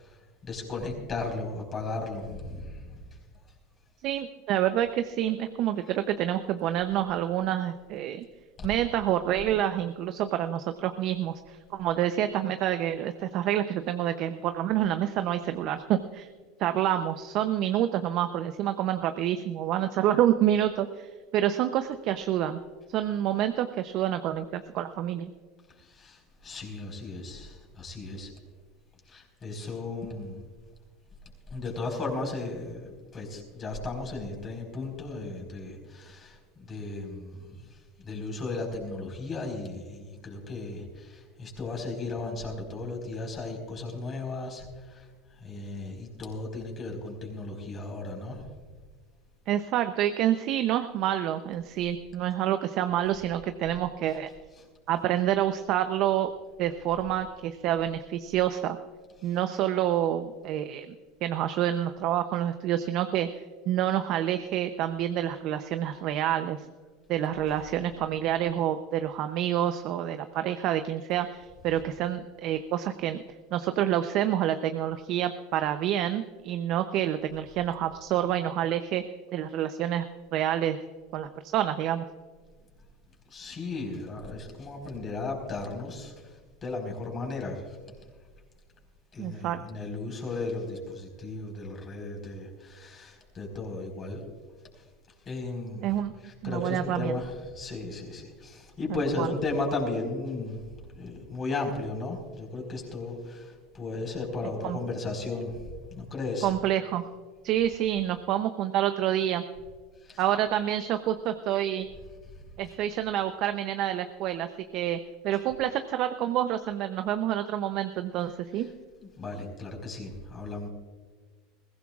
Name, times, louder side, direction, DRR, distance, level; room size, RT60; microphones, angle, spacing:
voice 1, 0.0-3.0 25.8-28.3 29.1-30.4 31.5-45.1 45.4-48.5 54.6-54.7 59.2-59.3 83.3-86.3 86.6-87.8 89.1-94.3 94.8-94.9 95.2-95.9 96.2-100.7 101.0-106.5 110.0-110.2 118.6-118.7 119.0-120.7, left 3 dB, 30° left, 1 dB, 4.7 m, -35 dB
voice 2, 4.0-8.2 8.6-16.3 16.6-22.6 22.9-25.3 49.5-54.3 54.9-56.3 56.6-58.8 59.2-60.9 61.2-66.7 67.1-73.2 73.5-79.0 79.3-80.1 80.3-80.8 81.1-82.0 89.2-89.6 95.8-96.1 96.4-97.2 99.2-99.3 104.6-104.8 106.4-107.0 107.4-109.4 110.2-111.9 112.6-114.5 114.7-115.0 115.2-118.7, right 11 dB, 50° right, 9 dB, 0.7 m, -28 dB
21.0 x 16.0 x 2.4 m, 1.5 s
supercardioid pair, 125°, 0 cm